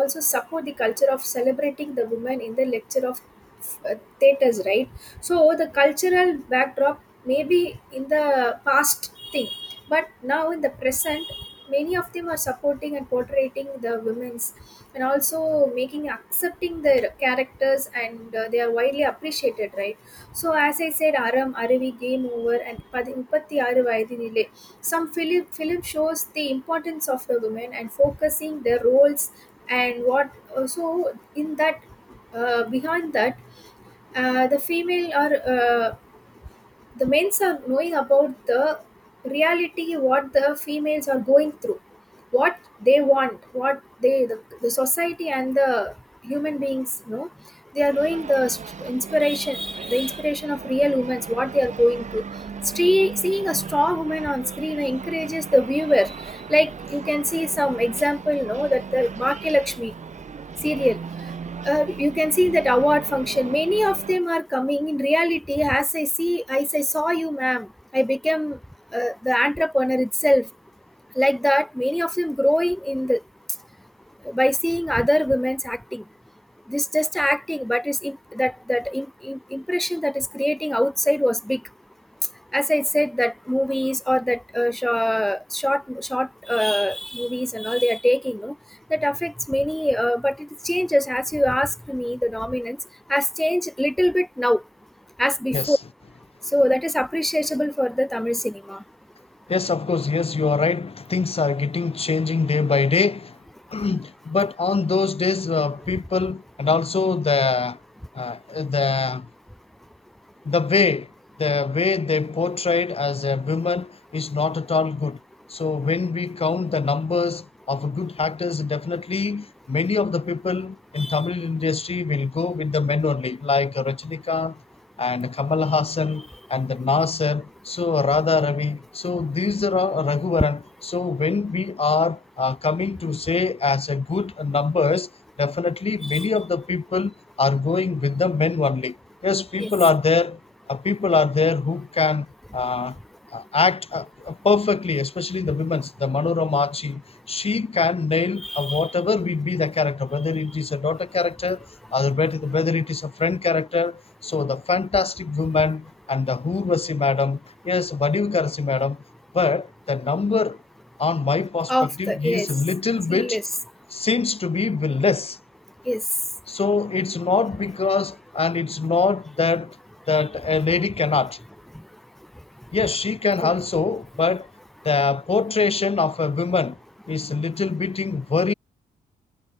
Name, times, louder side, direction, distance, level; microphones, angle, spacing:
voice 1, 0.0-3.1 3.8-4.9 5.3-7.0 7.3-8.9 9.2-14.4 14.9-19.9 20.4-24.5 24.9-29.2 29.7-31.8 32.3-33.3 34.1-35.9 37.0-38.8 39.2-41.8 42.3-42.6 42.8-45.9 46.3-47.3 47.8-52.2 52.8-56.1 56.5-59.9 60.6-61.0 61.7-67.7 67.9-68.6 68.9-70.5 71.2-73.2 74.3-76.0 76.7-81.6 82.5-88.5 88.9-92.8 93.1-94.6 95.2-95.8 96.5-98.8 121.0-121.2 136.0-136.3 139.6-139.7 148.4-148.9 161.7-162.5 163.1-163.4 165.9-166.0 173.4-173.5, equal, ahead, 0.4 m, -23 dB
sound 1, 47.9-64.2, right 6 dB, 45° right, 1.7 m, -36 dB
voice 2, 99.5-103.4 103.7-107.8 108.1-109.3 110.4-111.1 111.4-115.2 115.5-124.6 125.0-135.1 135.4-139.0 139.2-140.4 140.7-142.3 142.5-143.0 143.3-147.0 147.3-151.7 151.9-159.0 159.3-160.6 161.0-163.4 163.9-165.4 166.5-169.8 170.1-171.4 172.7-174.5 174.8-176.8 177.1-178.5, left 4 dB, 35° left, 3.0 m, -23 dB
supercardioid pair, 55°, 17 cm